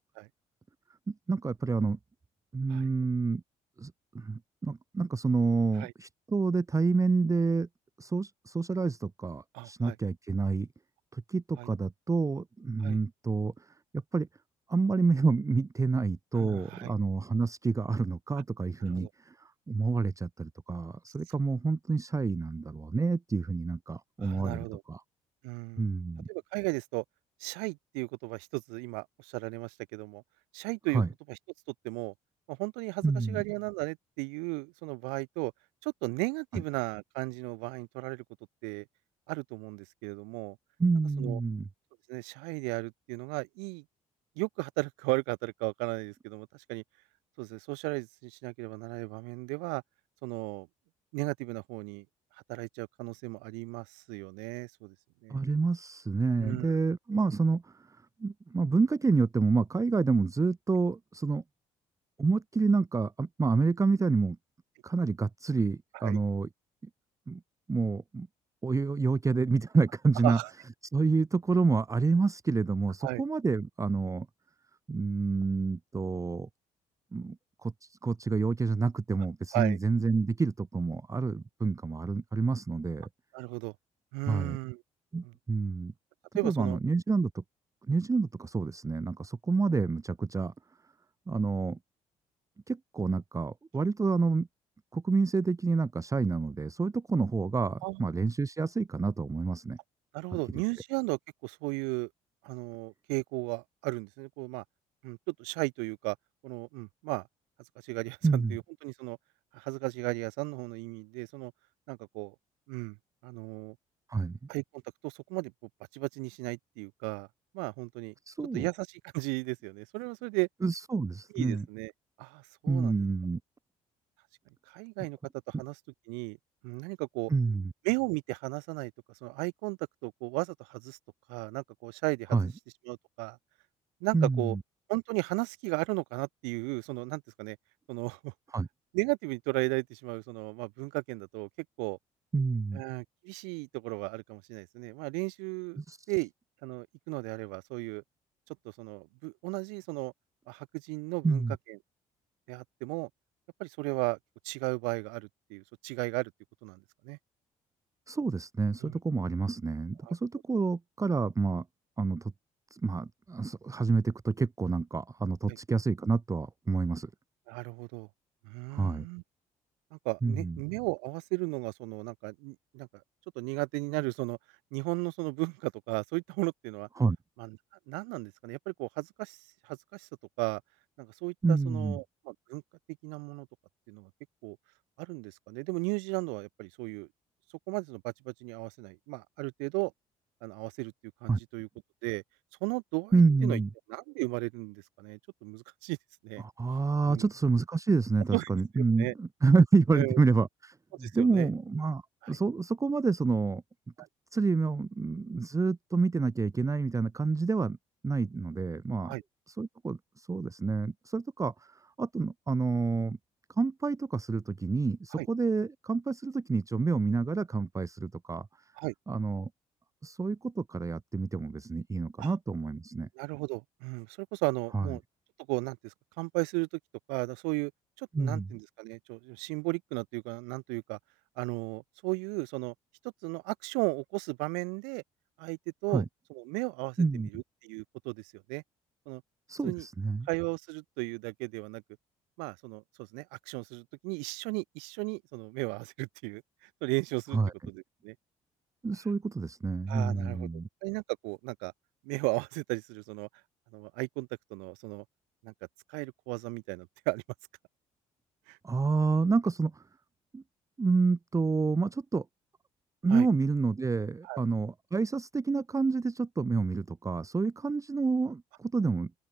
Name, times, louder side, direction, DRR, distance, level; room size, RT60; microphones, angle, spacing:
voice 1, 1.1-2.0 2.5-3.4 3.8-7.7 8.0-10.7 11.1-13.7 14.1-14.3 14.7-25.0 25.8-26.3 30.9-31.1 33.0-33.4 40.8-41.7 55.3-61.4 62.2-64.4 64.8-66.5 67.3-67.4 67.7-68.3 68.6-70.4 70.9-74.3 74.9-76.5 77.1-83.1 84.3-84.6 85.1-85.9 86.4-87.4 87.9-90.5 91.3-91.8 92.7-94.5 94.9-99.8 108.2-108.6 114.1-114.4 118.3-118.6 120.6-121.7 122.7-123.4 127.3-127.7 132.3-132.5 134.1-134.6 138.5-138.7 142.3-142.8 145.8-146.0 151.2-151.6 158.1-161.6 162.0-162.3 162.7-167.1 168.7-169.1 170.2-170.6 177.0-177.2 181.4-182.0 191.3-191.4 193.1-193.7 196.6-202.0 202.3-203.6 204.3-207.8 208.0-209.1 209.5-213.2 213.6-218.5 219.1-219.5 220.0-223.1 224.7-224.9 228.1-228.5 235.9-236.0 237.0-237.3 239.5-240.3 247.3-247.5 248.8-250.7 258.6-259.8 260.3-260.4 260.8-262.3 263.0-269.1, right 4 dB, 20° right, 0.5 m, -28 dB
voice 2, 9.5-10.0 11.6-11.7 12.8-13.0 16.3-16.9 18.8-19.1 24.2-24.8 25.4-25.9 26.3-27.0 27.4-30.2 30.5-31.0 31.3-31.4 31.8-32.1 32.5-35.5 35.8-38.2 38.6-38.8 39.3-40.6 41.2-41.4 42.1-43.8 44.4-46.8 47.4-49.8 50.2-50.7 51.1-52.0 52.5-54.9 55.2-55.4 56.4-56.8 65.9-66.2 70.2-70.5 73.0-73.2 79.5-79.8 83.3-83.7 84.1-84.8 86.4-86.8 97.8-98.1 100.1-102.1 102.4-104.6 105.0-106.2 106.4-107.2 107.8-109.2 109.5-111.5 111.9-112.3 112.7-113.0 113.2-113.7 114.5-114.6 115.0-115.5 115.9-117.3 117.5-118.1 118.5-120.5 121.3-121.9 122.2-123.0 124.7-125.2 125.5-125.8 126.1-126.4 126.6-127.3 127.8-128.9 129.2-131.0 131.3-132.4 132.9-133.4 134.0-134.6 134.9-137.6 137.9-138.3 138.9-141.5 141.8-142.0 142.7-145.8 146.1-146.3 146.6-148.0 148.8-150.1 150.5-151.4 151.7-151.8 152.5-153.1 153.6-154.2 154.4-156.3 156.6-157.2 158.8-159.0 160.1-160.2 165.5-165.6 167.5-168.1 168.4-169.2 169.9-172.9 173.4-174.4 174.7-176.9 177.4-177.6 177.9-179.4 179.6-180.1 180.4-180.6 181.0-182.6 183.0-183.5 183.9-184.1 184.4-184.6 185.0-187.1 187.7-189.9 190.4-190.9 191.2-191.7 192.0-192.2 192.6-193.1 193.4-193.6 193.9-196.0 196.2-196.4 197.1-197.3 198.3-198.5 198.8-199.1 199.9-200.2 201.0-201.5 202.2-202.4 209.0-209.2 215.1-215.3 218.8-218.9 222.2-222.3 223.2-225.0 225.5-226.7 227.1-227.7 228.0-231.0 231.4-232.7 233.2-235.0 235.4-236.0 236.3-237.0 237.3-238.2 238.5-238.6 239.1-239.2 239.6-239.9 240.3-241.8 242.4-246.4 246.8-247.4 247.7-248.1 249.9-250.5 250.8-251.7 252.0-253.3 253.7-255.0 255.4-255.5 255.9-257.2 258.5-258.6 263.1-263.3 264.2-264.4, right 39 dB, 80° right, 0.6 m, -35 dB
open air
hypercardioid pair, 55°, 16 cm